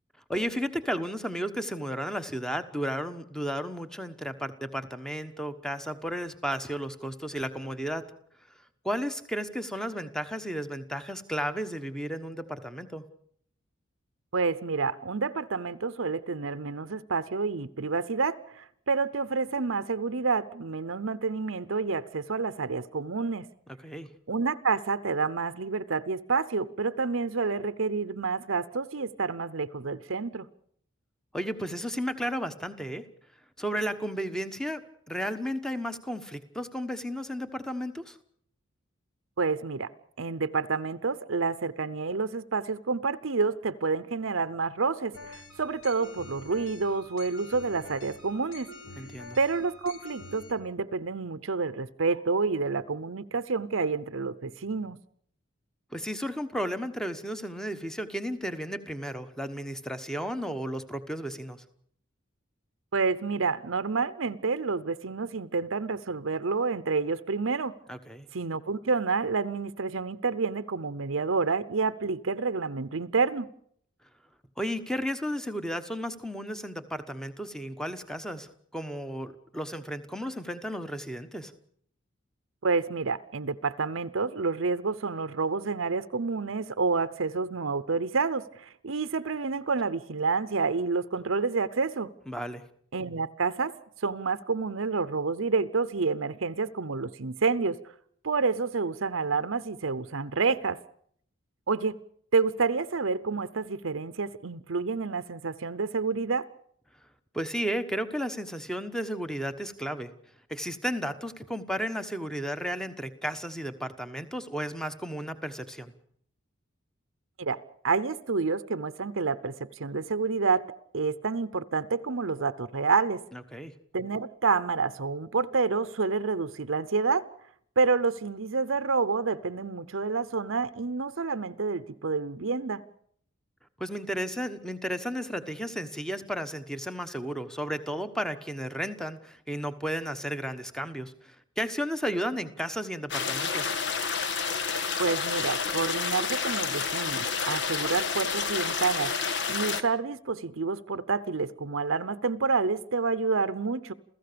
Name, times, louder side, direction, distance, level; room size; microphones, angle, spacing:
voice 1, 0.3-8.0 8.8-13.0 23.8-24.1 31.3-33.0 33.6-38.2 49.0-49.4 55.9-61.6 67.9-68.3 74.6-81.5 92.3-92.6 107.3-110.1 110.5-115.9 123.3-123.7 133.8-143.7, equal, 5° left, 1.2 m, -33 dB
voice 2, 14.3-23.4 24.3-30.5 39.4-39.9 40.2-48.7 49.4-55.0 62.9-67.7 68.3-73.5 82.6-92.1 92.9-93.7 94.0-97.8 98.2-100.8 101.7-102.0 102.3-106.5 117.4-119.5 119.8-120.7 120.9-123.2 123.9-127.3 127.8-132.8 145.0-153.9, right 4 dB, 75° right, 0.8 m, -28 dB
sound 1, 45.1-50.5, left 2 dB, 75° left, 3.0 m, -46 dB
sound 2, 143.1-149.8, left 5 dB, 60° left, 1.4 m, -29 dB
28.5 x 16.0 x 6.9 m
head